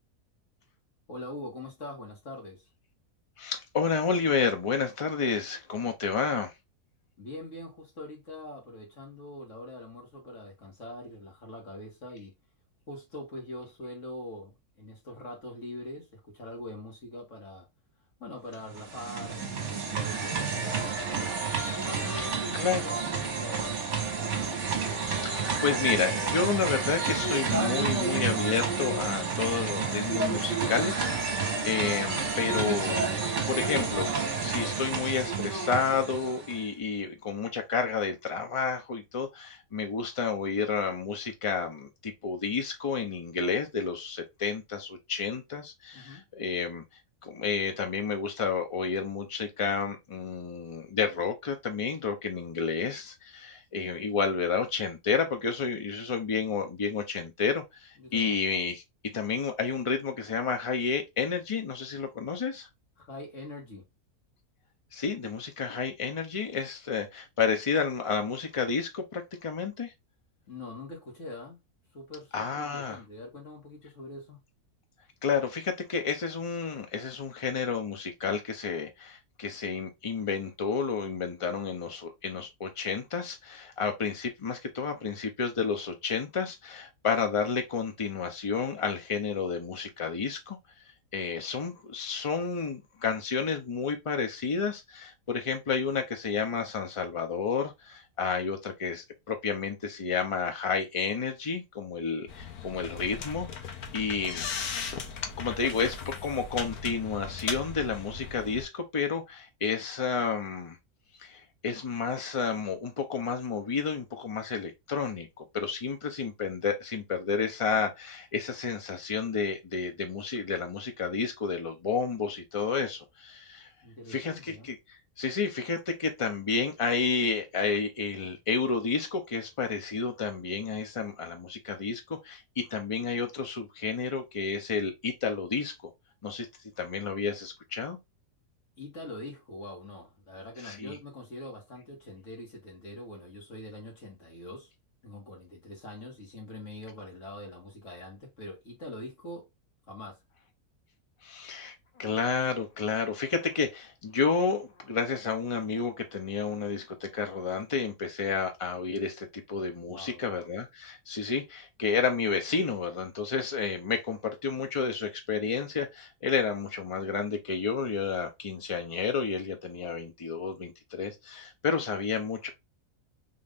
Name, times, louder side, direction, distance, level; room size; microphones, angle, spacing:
voice 1, 1.1-2.7 7.2-12.3 12.9-17.7 18.2-20.9 21.7-23.9 45.9-46.2 58.0-58.4 63.0-63.8 70.5-71.6 71.9-74.4 123.8-124.7 138.8-144.7 145.0-149.5 149.9-150.2 159.9-160.4, left 1 dB, 55° left, 1.8 m, -43 dB
voice 2, 3.4-6.5 22.1-22.3 22.5-22.8 25.2-33.1 33.5-46.8 47.2-58.8 59.1-62.7 64.9-69.9 72.3-73.0 75.2-90.6 91.1-104.5 105.4-110.8 111.2-123.7 124.1-135.7 136.2-136.5 136.8-138.0 140.6-141.0 151.2-172.5, left 5 dB, 40° left, 0.5 m, -31 dB
sound 1, 18.6-36.7, right 5 dB, 50° right, 1.4 m, -30 dB
sound 2, 102.3-108.6, left 5 dB, 75° left, 1.3 m, -37 dB
3.9 x 2.6 x 3.5 m
omnidirectional pair, 1.6 m